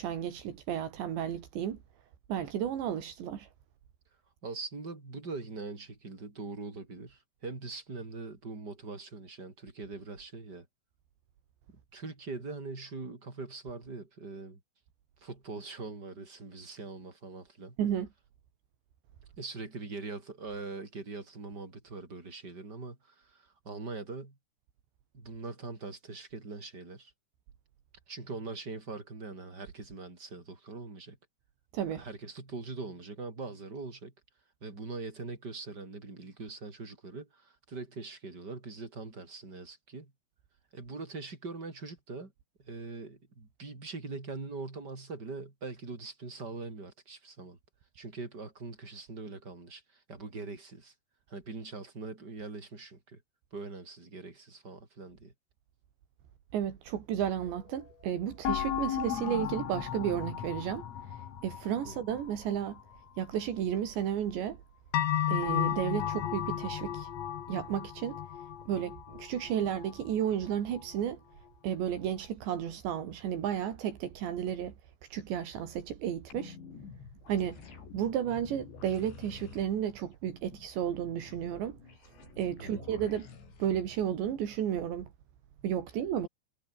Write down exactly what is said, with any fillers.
üşengeçlik veya tembellik diyeyim. Belki de ona alıştılar. Aslında bu da yine aynı şekilde doğru olabilir. Hem disiplin hem de bu motivasyon işi. Yani Türkiye'de biraz şey ya. Türkiye'de hani şu kafa yapısı vardı ya hep. E, futbolcu olma, resim, müzisyen olma falan filan. Hı hı. E, sürekli bir geriye, at e, geriye atılma muhabbeti var böyle şeylerin ama Almanya'da bunlar tam tersi teşvik edilen şeyler. Çünkü onlar şeyin farkında yani hani herkes mühendis ya da doktor olmayacak. Tabii. Herkes futbolcu da olmayacak ama bazıları olacak. Ve buna yetenek gösteren, ne bileyim ilgi gösteren çocukları direkt teşvik ediyorlar. Bizde tam tersi ne yazık ki. E burada teşvik görmeyen çocuk da e, bir, bir şekilde kendini ortama atsa bile belki de o disiplini sağlayamıyor artık hiçbir zaman. Çünkü hep aklının köşesinde öyle kalmış. Ya bu gereksiz. Hani bilinçaltında hep yerleşmiş çünkü. Bu önemsiz, gereksiz falan filan diye. Evet, çok güzel anlattın. E, bu teşvik meselesiyle ilgili başka bir örnek vereceğim. E, Fransa'da mesela yaklaşık yirmi sene önce e, devlet çok büyük bir teşvik yapmak için böyle küçük şehirlerdeki iyi oyuncuların hepsini e, böyle gençlik kadrosuna almış. Hani bayağı tek tek kendileri küçük yaştan seçip eğitmiş. Hani burada bence devlet teşviklerinin de çok büyük etkisi olduğunu düşünüyorum. E, Türkiye'de de böyle bir şey olduğunu düşünmüyorum. Yok değil mi?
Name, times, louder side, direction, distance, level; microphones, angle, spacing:
voice 1, 0.0-1.8 2.3-3.5 17.8-18.1 31.7-32.1 56.5-62.8 63.2-64.6 65.3-67.1 67.5-68.2 68.7-71.2 71.6-74.8 75.1-76.6 77.3-81.8 82.4-83.3 83.6-85.1 85.6-86.3, right 9 dB, 80° right, 5.0 m, -33 dB
voice 2, 4.4-10.7 11.9-14.6 15.2-17.8 19.4-24.4 25.1-27.1 28.1-31.2 31.9-34.1 34.6-40.1 40.7-42.3 42.6-47.6 47.9-50.9 51.3-53.2 53.5-55.3 61.8-61.9 82.6-82.9, right 3 dB, 25° right, 5.2 m, -42 dB
sound 1, 58.4-62.9 64.9-70.3 70.7-70.8, left 10 dB, 55° left, 2.0 m, -34 dB
sound 2, 76.3-83.7, left 6 dB, 80° left, 7.5 m, -50 dB
omnidirectional pair, 5.0 m